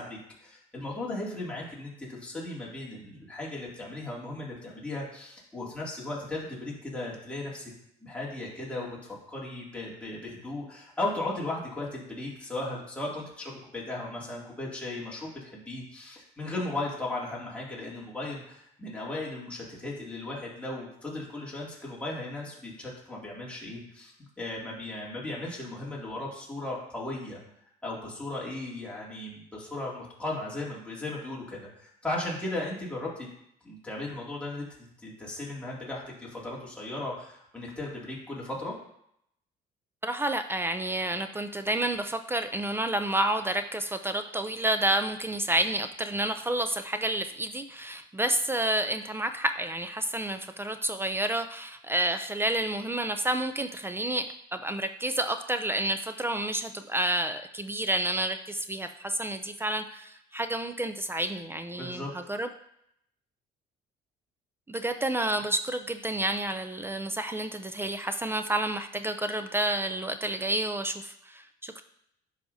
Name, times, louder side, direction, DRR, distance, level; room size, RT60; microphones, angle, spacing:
voice 1, 0.0-7.7 8.0-27.4 27.8-33.3 33.6-34.6 35.0-38.7 61.8-62.1, left 2 dB, 5° left, -5 dB, 2.4 m, -36 dB
voice 2, 40.0-54.3 54.5-62.5 64.7-71.8, right 1 dB, 15° right, 8 dB, 0.4 m, -30 dB
10.5 x 4.9 x 2.7 m, 0.73 s
cardioid pair, 110°, 17 cm